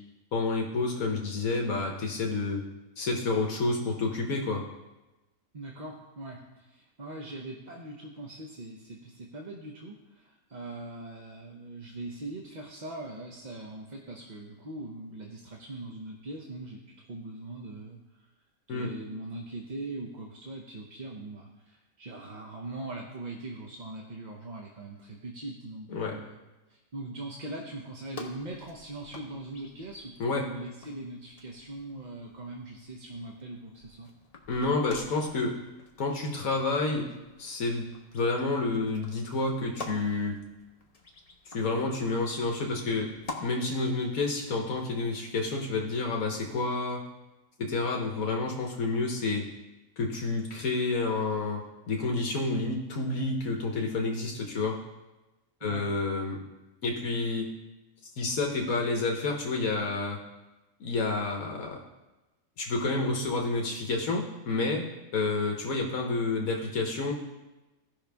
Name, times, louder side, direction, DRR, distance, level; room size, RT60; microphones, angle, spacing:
voice 1, 0.3-2.6 3.0-4.7 18.7-18.9 25.9-26.2 30.2-30.4 34.5-35.6 36.0-37.1 37.4-40.4 41.4-47.1 47.6-49.5 50.0-54.8 55.6-56.4 56.8-57.6 58.0-60.2 60.8-61.8 62.6-67.1, left 3 dB, 75° left, 1 dB, 1.4 m, -29 dB
voice 2, 5.5-16.8 17.1-18.3 18.7-26.4 26.7-30.1 30.4-34.1 55.6-55.9, right 2 dB, 40° right, -1 dB, 0.8 m, -41 dB
sound 1, 28.1-43.4, left 3 dB, 30° left, 1.1 m, -48 dB
16.5 x 5.8 x 3.5 m, 1.1 s
omnidirectional pair, 1.5 m